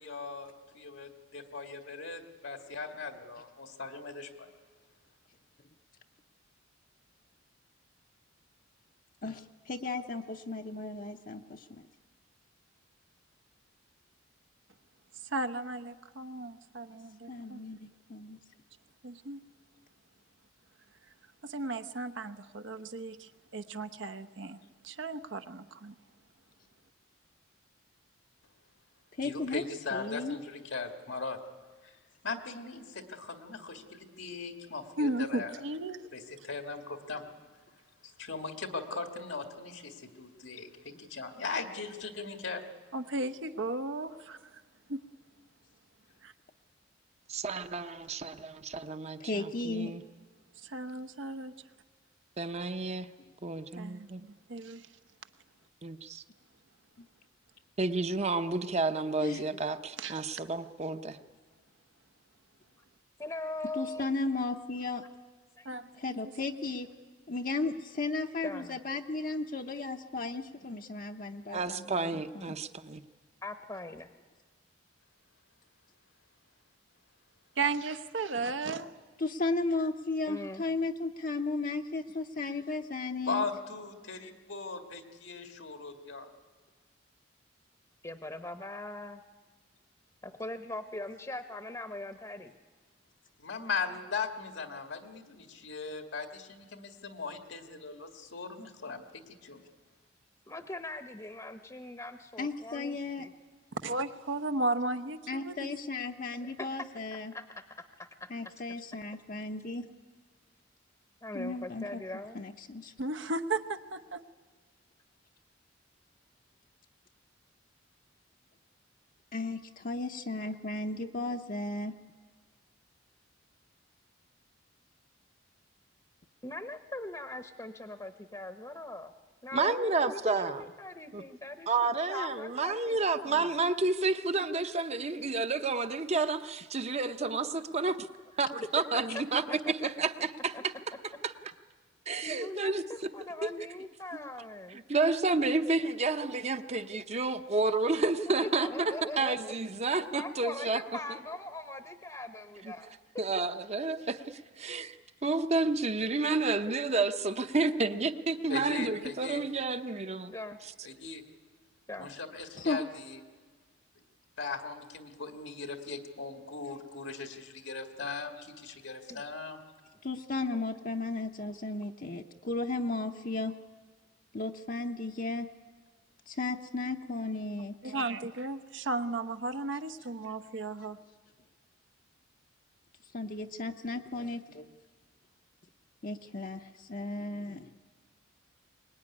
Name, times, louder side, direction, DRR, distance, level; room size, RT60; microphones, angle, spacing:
voice 1, 0.0-4.5 29.2-31.4 31.8-35.6 36.1-37.2 38.0-42.6 83.3-86.3 93.4-99.6 158.5-159.4 160.8-161.2 162.0-163.2 164.4-169.6, left 4 dB, 85° left, 5 dB, 2.0 m, -39 dB
voice 2, 9.2-11.9 17.3-18.4 29.2-29.6 29.9-30.4 49.2-49.9 57.0-57.1 59.2-59.4 63.7-65.0 66.0-66.9 67.3-72.5 79.2-83.4 102.4-103.3 105.3-107.4 108.3-109.9 111.3-112.0 112.3-112.9 119.3-122.0 162.6-162.8 170.0-173.6 174.3-175.5 176.3-177.9 183.1-184.7 186.0-187.7, left 3 dB, 45° left, 4 dB, 0.7 m, -35 dB
voice 3, 15.2-17.6 19.0-19.4 21.4-25.9 35.0-36.1 42.9-44.4 44.9-45.0 46.2-46.3 50.6-51.5 53.8-54.9 60.0-60.3 65.6-66.2 77.6-78.9 103.7-105.7 113.0-114.2 177.8-181.0, right 2 dB, 75° right, 10 dB, 1.0 m, -35 dB
voice 4, 47.3-50.0 52.4-53.1 53.4-54.2 55.8-56.2 57.8-61.2 71.5-73.0 129.5-130.6 131.1-131.2 131.7-138.1 138.4-140.5 141.2-141.3 142.1-143.1 143.4-143.5 144.7-150.8 153.2-155.0 155.2-160.3, right 3 dB, 35° right, 10 dB, 0.8 m, -30 dB
voice 5, 63.2-64.1 65.6-65.7 68.4-68.8 73.4-74.1 80.3-80.6 88.0-89.2 90.2-92.5 100.5-103.3 106.4-106.8 107.3-108.3 111.2-112.4 126.4-129.1 129.4-133.0 133.2-133.6 138.8-139.2 139.7-139.8 140.5-140.6 142.2-144.8 148.4-149.5 150.1-152.9 160.3-160.6 161.9-162.1 169.1-169.2, left 2 dB, 15° left, 8 dB, 0.9 m, -41 dB
23.5 x 20.0 x 9.8 m, 1.5 s
head